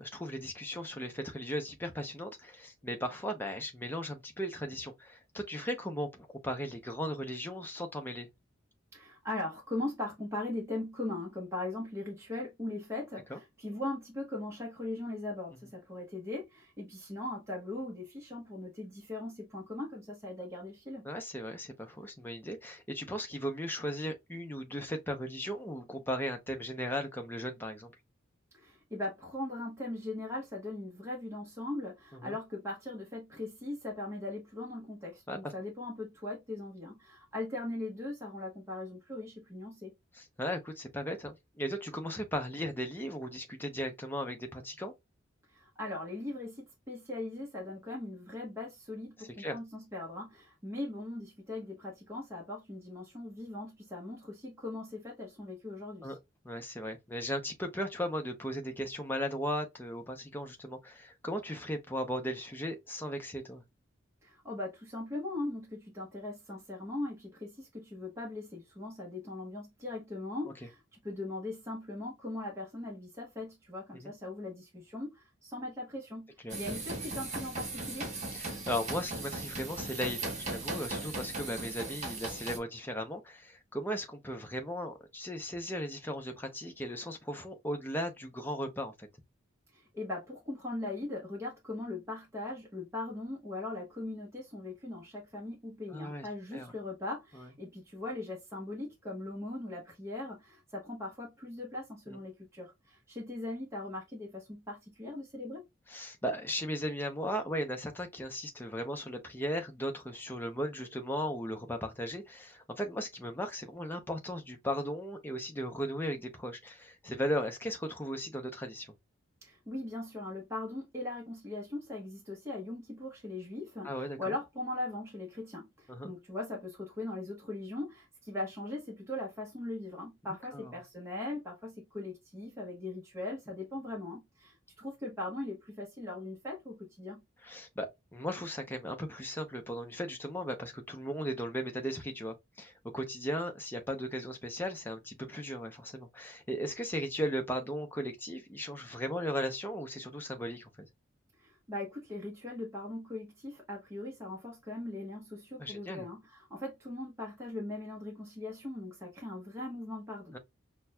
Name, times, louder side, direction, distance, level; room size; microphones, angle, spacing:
voice 1, 0.0-8.3 13.3-13.4 21.0-27.9 32.1-32.4 35.3-35.4 40.1-44.9 49.4-49.6 56.0-56.2 56.4-63.6 73.9-74.1 76.4-76.6 78.3-89.1 95.9-96.7 97.3-97.5 102.1-102.2 105.9-118.9 123.8-124.2 125.9-126.1 130.5-130.7 137.4-150.9 155.6-156.1 160.3-160.4, equal, 10° left, 0.6 m, -37 dB
voice 2, 8.9-21.1 28.5-39.9 45.5-56.1 64.2-78.1 89.7-105.6 119.4-137.2 151.4-160.4, left 2 dB, 15° right, 0.8 m, -40 dB
sound 1, 76.5-82.6, right 2 dB, 35° right, 1.1 m, -38 dB
5.8 x 2.2 x 2.2 m
head